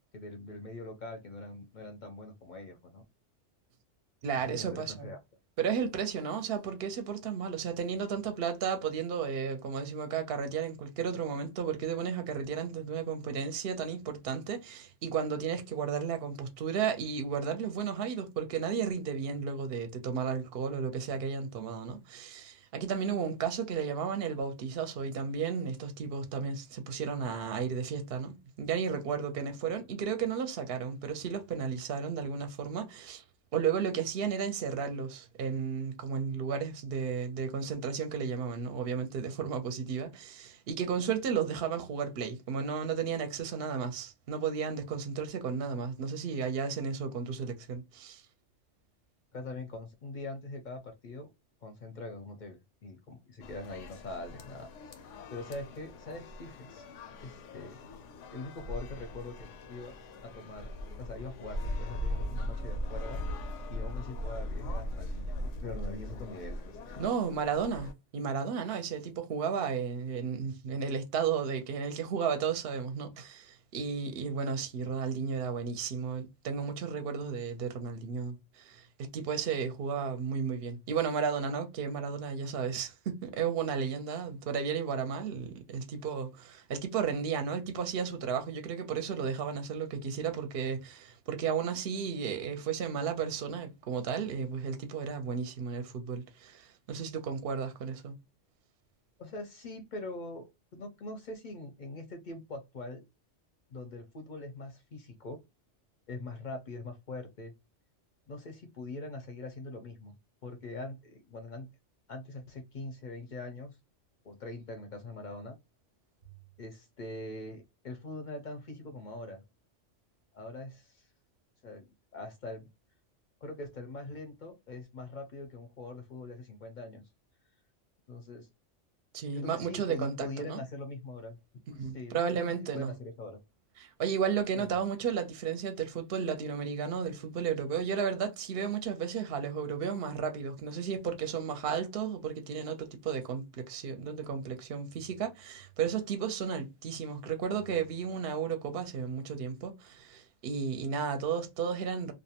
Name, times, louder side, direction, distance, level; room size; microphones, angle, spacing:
voice 1, 0.1-3.0 4.5-5.2 49.3-51.3 51.6-54.7 55.3-56.8 57.2-57.8 58.3-60.7 61.0-63.2 63.7-67.0 99.2-103.0 103.7-105.4 106.1-107.5 108.3-110.2 110.4-111.7 112.1-113.8 114.2-115.6 116.6-119.4 120.3-121.1 121.6-122.7 123.4-127.1 128.1-128.5 129.3-131.4 131.8-133.4 134.6-134.8, left 2 dB, 55° left, 0.6 m, -43 dB
voice 2, 4.2-5.1 5.6-33.2 33.5-48.2 67.0-98.2 129.1-130.6 131.7-132.9 133.8-152.1, right 6 dB, 60° right, 0.8 m, -33 dB
sound 1, 53.4-67.9, left 1 dB, 85° left, 0.9 m, -39 dB
2.5 x 2.1 x 2.7 m
omnidirectional pair, 1.2 m